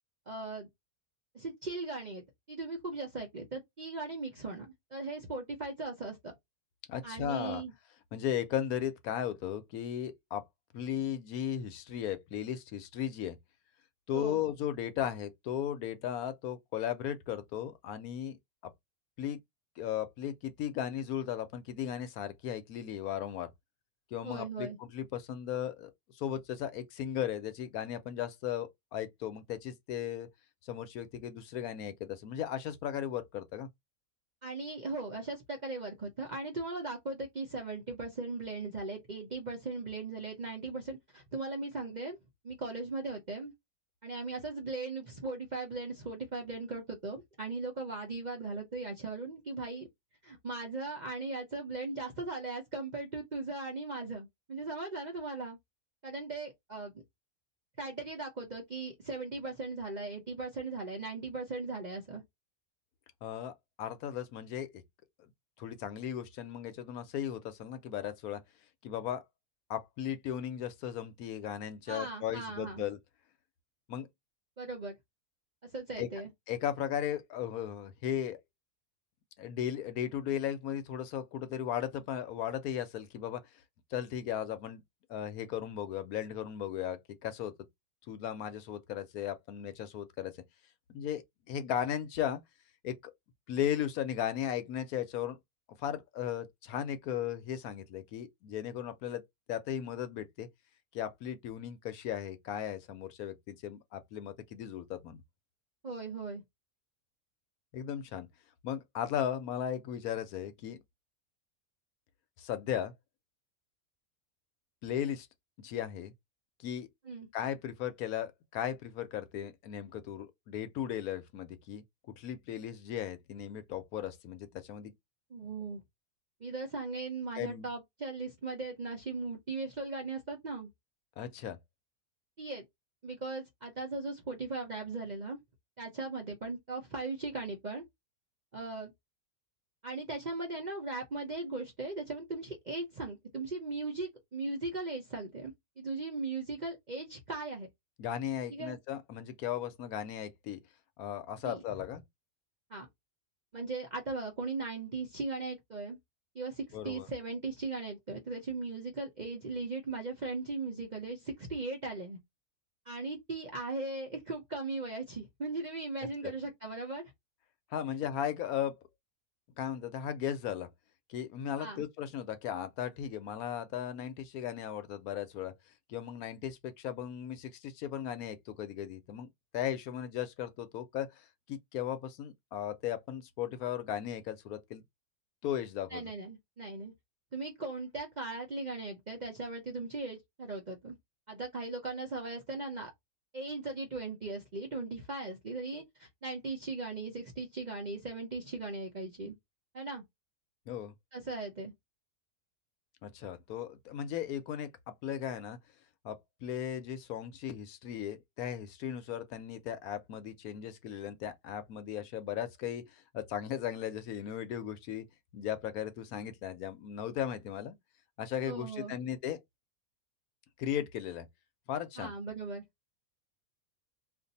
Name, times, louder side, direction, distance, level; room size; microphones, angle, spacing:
voice 1, 0.3-0.7 1.3-6.3 7.0-7.7 14.1-14.4 24.2-24.8 34.4-42.2 42.4-43.5 44.0-49.9 50.2-55.6 56.0-56.9 57.8-62.2 71.9-72.8 74.6-74.9 75.6-76.3 105.8-106.4 117.0-117.3 125.3-125.8 126.4-130.7 132.4-132.6 133.0-135.4 135.8-137.8 138.5-138.9 139.8-147.7 148.5-148.8 151.4-151.6 152.7-152.9 153.5-156.0 156.3-162.2 162.9-167.1 171.6-171.8 185.9-186.9 187.3-191.0 191.3-192.9 193.3-199.3 199.7-200.0 201.1-201.7 218.4-218.9 222.0-222.6, right 3 dB, 40° right, 0.6 m, -38 dB
voice 2, 6.9-7.6 8.1-10.4 10.7-13.4 14.1-18.4 19.2-19.4 19.8-23.5 24.1-30.3 30.6-33.7 63.2-64.7 65.6-68.4 68.8-69.2 69.7-73.0 73.9-74.1 76.0-76.1 76.5-78.4 79.4-83.4 83.9-84.8 85.1-87.5 88.1-90.3 90.9-92.4 92.8-93.1 93.5-95.4 95.8-99.2 99.5-100.5 100.9-105.2 107.7-108.3 108.6-110.8 112.4-112.9 114.8-115.3 115.6-116.1 116.6-116.9 117.3-121.8 122.2-124.9 127.3-127.7 131.2-131.6 148.0-150.6 151.0-152.0 156.7-157.1 166.2-166.3 167.7-168.7 169.6-170.7 171.1-175.5 175.9-179.3 179.5-184.8 185.4-186.1 200.7-200.9 203.0-204.7 205.0-205.6 206.0-215.0 215.3-217.7 218.2-219.4 220.6-221.3 221.7-222.1, left 10 dB, 75° left, 1.1 m, -36 dB
2.6 x 2.5 x 3.9 m
omnidirectional pair, 1.6 m